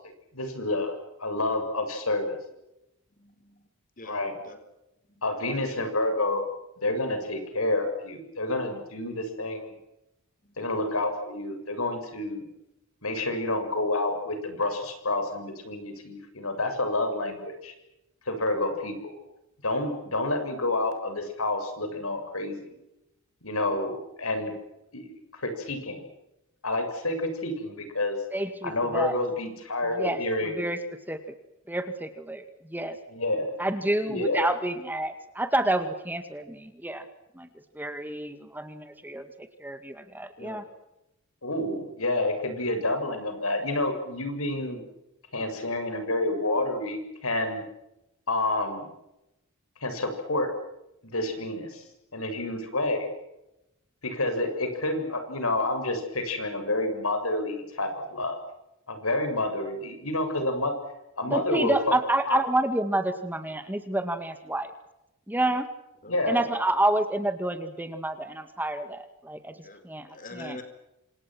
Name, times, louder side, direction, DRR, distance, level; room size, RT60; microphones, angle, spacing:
voice 1, 0.3-2.4 4.0-4.3 5.2-6.4 6.8-9.7 10.6-12.5 13.0-17.7 18.3-19.2 19.6-22.7 23.4-24.5 24.9-26.0 26.6-28.2 28.6-30.6 33.1-33.5 34.0-34.4 41.4-44.8 45.3-47.6 48.3-48.9 49.8-50.5 51.1-51.8 52.1-53.1 54.0-58.4 58.9-60.7 61.2-62.4 66.1-66.5, left 2 dB, 80° left, 6 dB, 7.4 m, -29 dB
voice 2, 3.2-3.7 4.0-4.6 10.4-10.5 17.2-17.3 40.4-40.6 66.0-66.2 69.5-70.6, left 2 dB, 40° left, 9 dB, 4.4 m, -44 dB
voice 3, 28.3-29.2 29.9-30.8 31.1-31.2 31.7-33.0 33.6-37.1 37.3-37.5 37.7-40.6 61.3-64.7 65.3-65.7 66.3-69.5 69.8-70.6, right 1 dB, 10° right, 8 dB, 2.0 m, -29 dB
29.0 x 27.0 x 6.3 m, 0.89 s
head